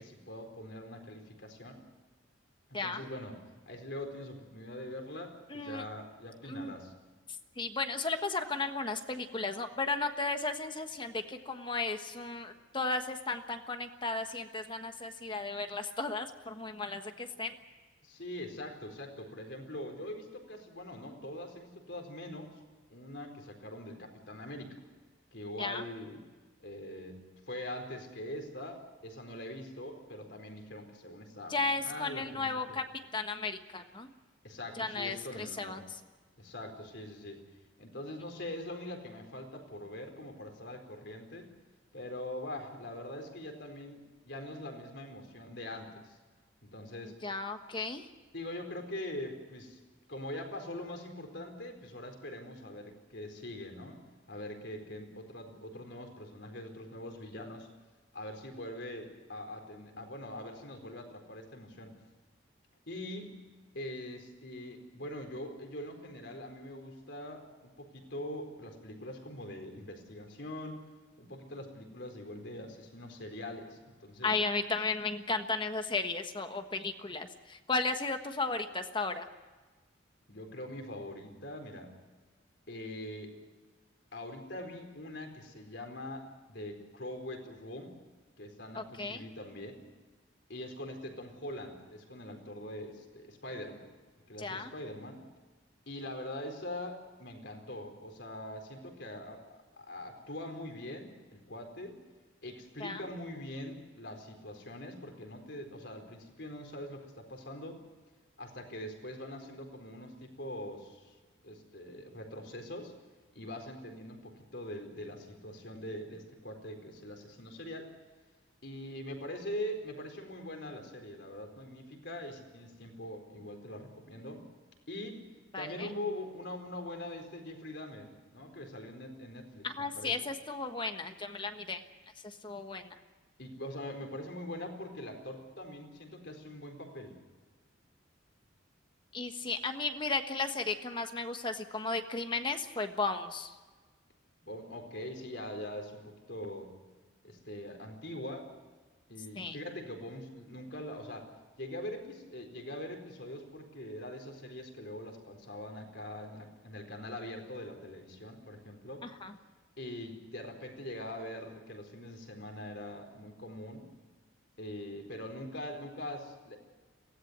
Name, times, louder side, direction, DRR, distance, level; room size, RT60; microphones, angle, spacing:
voice 1, 0.0-1.8 2.7-6.9 18.0-22.6 22.9-24.8 25.3-26.2 26.6-32.8 34.4-35.8 36.4-37.4 37.8-41.5 41.9-46.2 46.6-47.1 48.3-49.8 50.1-54.0 54.3-57.7 58.1-61.9 62.9-63.4 63.7-70.8 71.2-74.3 80.3-82.0 82.7-83.4 84.1-87.9 88.4-89.8 90.5-93.9 94.3-95.2 95.9-102.0 102.4-107.8 108.4-111.1 111.4-112.9 113.3-117.9 118.6-124.4 124.9-125.2 125.6-129.7 130.0-130.2 133.4-137.2 144.4-146.8 147.2-148.5 149.1-151.3 151.6-159.1 159.8-163.9 164.6-166.6, left 1 dB, 60° left, 5 dB, 4.3 m, -43 dB
voice 2, 2.7-3.1 5.5-5.8 6.4-6.7 7.6-17.6 25.6-25.8 31.5-32.8 33.1-34.1 34.7-36.0 47.2-48.1 74.2-79.3 88.7-89.2 94.4-94.7 102.8-103.0 125.5-125.9 129.6-131.8 132.2-133.0 139.1-143.5 149.3-149.6 159.0-159.3, left 3 dB, 25° left, 7 dB, 1.3 m, -35 dB
23.5 x 17.5 x 8.1 m, 1.3 s
head